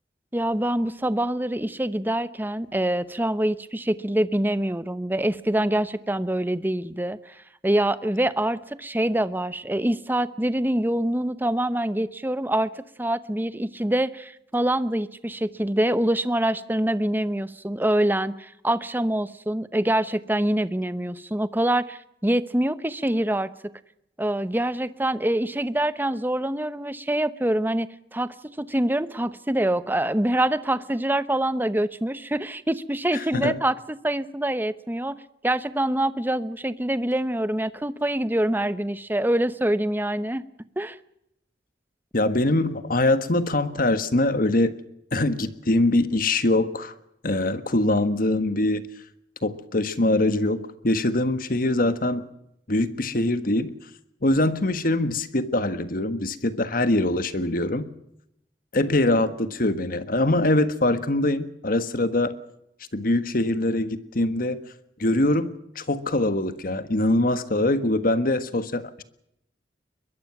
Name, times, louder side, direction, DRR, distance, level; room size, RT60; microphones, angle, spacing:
voice 1, 0.3-7.4 7.6-23.5 24.2-40.4 40.8-41.0, right 1 dB, 10° right, 14 dB, 0.8 m, -25 dB
voice 2, 42.1-44.8 45.1-46.9 47.2-48.9 49.4-52.2 52.7-53.7 54.2-57.9 58.7-62.3 62.9-64.6 65.0-69.0, left 2 dB, 55° left, 11 dB, 1.5 m, -23 dB
22.0 x 22.0 x 6.0 m, 0.80 s
head